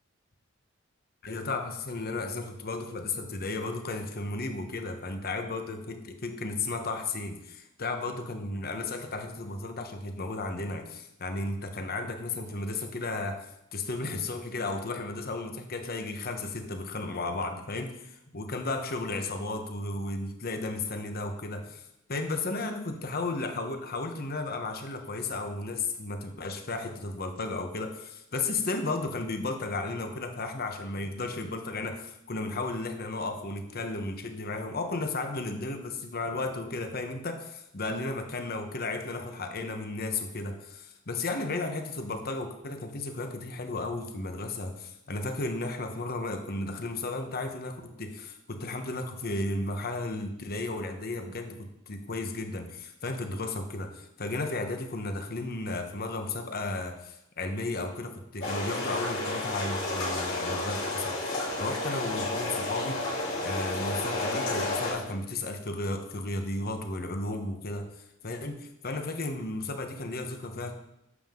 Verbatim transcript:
هي تعرف اساسا ان انا اساسا كنت برضه في مدرسه ابتدائيه برضه كانت في المنيب وكده، فانت عارف برضه في في كانت اسمها طه حسين. تعرف برضه كان انا سالتك على حته البازار ده عشان كانت موجوده عندنا. يعني انت كان عندك مثلا في المدرسه كده تصطبح الصبح كده او تروح المدرسه اول ما تصحى كده تلاقي يجي خمسه سته بيتخانقوا مع بعض، فاهم؟ وكان بقى في شغل عصابات و- وتلاقي ده مستني ده وكده، فاهم؟ بس انا يعني كنت حاول حاول حاولت ان انا ابقى مع شله كويسه او ناس ما تبقاش فيها حته البلطجه او كده. بس ستيل برضه كان بيبلطج علينا وكده، فاحنا عشان ما يفضلش يبلطج علينا كنا بنحاول ان احنا نقف ونتكلم ونشد معاهم. اه كنا ساعات بنتضرب بس مع الوقت وكده، فاهم انت؟ بقى لنا مكاننا وكده، عرفنا ناخد حقنا من الناس وكده. بس يعني بعيد عن حته البلطجه وكده كان في ذكريات كتير حلوه قوي في المدرسه. انا فاكر ان احنا في مره ما كنا داخلين مسابقه، انت عارف ان انا كنت كنت الحمد لله كنت في المرحله الابتدائيه والاعداديه بجد كنت كويس جدا، فاهم؟ في الدراسه وكده. فجينا في اعدادي كنا داخلين في مره مسابقه علميه او كده، كنت كانوا بياخدوا اول بطولات على المدرسه. فروحت انا واتنين صحابي. آه، المسابقه دي كانت مسابقه كانت بتسال في الريا- في الرياضيات والعلوم وكده، فاهم؟ فانا فاكر ان المسابقه دي كان ليا ذكرى فيها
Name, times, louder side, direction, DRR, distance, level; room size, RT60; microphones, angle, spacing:
voice 1, 1.2-21.8 22.1-63.1 63.4-67.9 68.2-70.7, left 2 dB, 50° left, 6 dB, 1.1 m, -34 dB
sound 1, 58.4-64.9, left 2 dB, 75° left, 3.9 m, -31 dB
11.0 x 7.5 x 3.8 m, 0.84 s
head